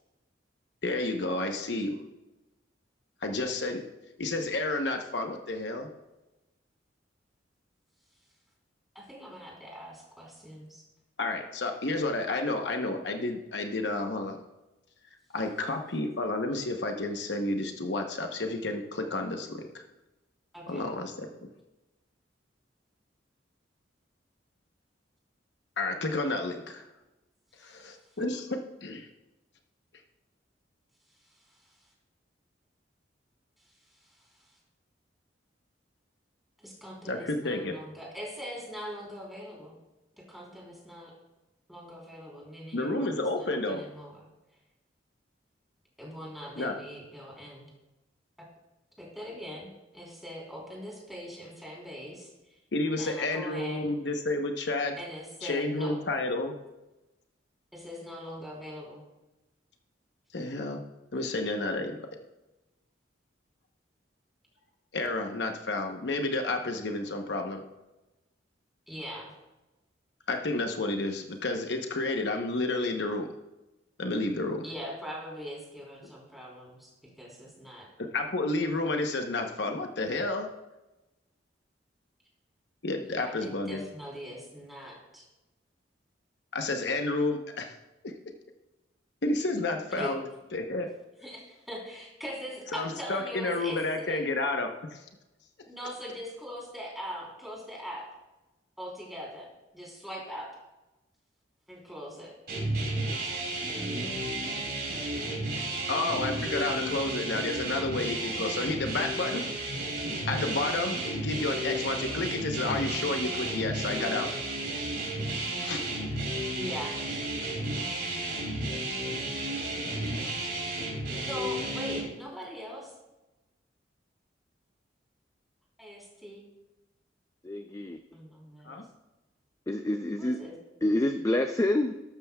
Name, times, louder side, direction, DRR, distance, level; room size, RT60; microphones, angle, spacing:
voice 1, 0.8-2.0 3.2-3.8 4.2-5.9 11.2-14.4 15.3-19.8 20.7-21.3 25.8-26.8 27.6-29.1 37.0-37.8 42.7-43.8 46.6-46.7 52.7-55.0 55.4-56.5 60.3-60.8 61.1-62.0 64.9-67.6 70.3-73.3 74.0-74.6 78.0-80.5 82.8-83.8 86.5-87.7 88.0-88.1 89.2-90.2 90.5-90.9 92.7-95.0 105.9-109.5 110.3-114.3 115.6-115.8 128.6-128.8, left 2 dB, 65° left, 4 dB, 0.9 m, -31 dB
voice 2, 9.0-10.8 20.5-20.9 36.6-39.7 40.2-41.1 41.7-44.3 46.0-47.7 49.0-52.3 53.0-53.9 55.0-56.0 57.7-59.0 68.9-69.3 74.6-77.9 83.1-85.3 89.9-90.1 91.2-94.2 95.7-98.1 98.8-99.5 99.7-100.5 101.7-102.4 116.5-116.9 121.3-122.9 125.8-126.5 128.1-128.8 130.2-130.6, equal, ahead, -4 dB, 3.6 m, -41 dB
sound 1, 102.5-122.0, right 1 dB, 55° right, 3.8 m, -33 dB
voice 3, 127.4-128.0 129.7-130.4 130.8-131.9, left 1 dB, 15° left, 7 dB, 0.4 m, -27 dB
13.0 x 12.5 x 2.3 m, 1.0 s
head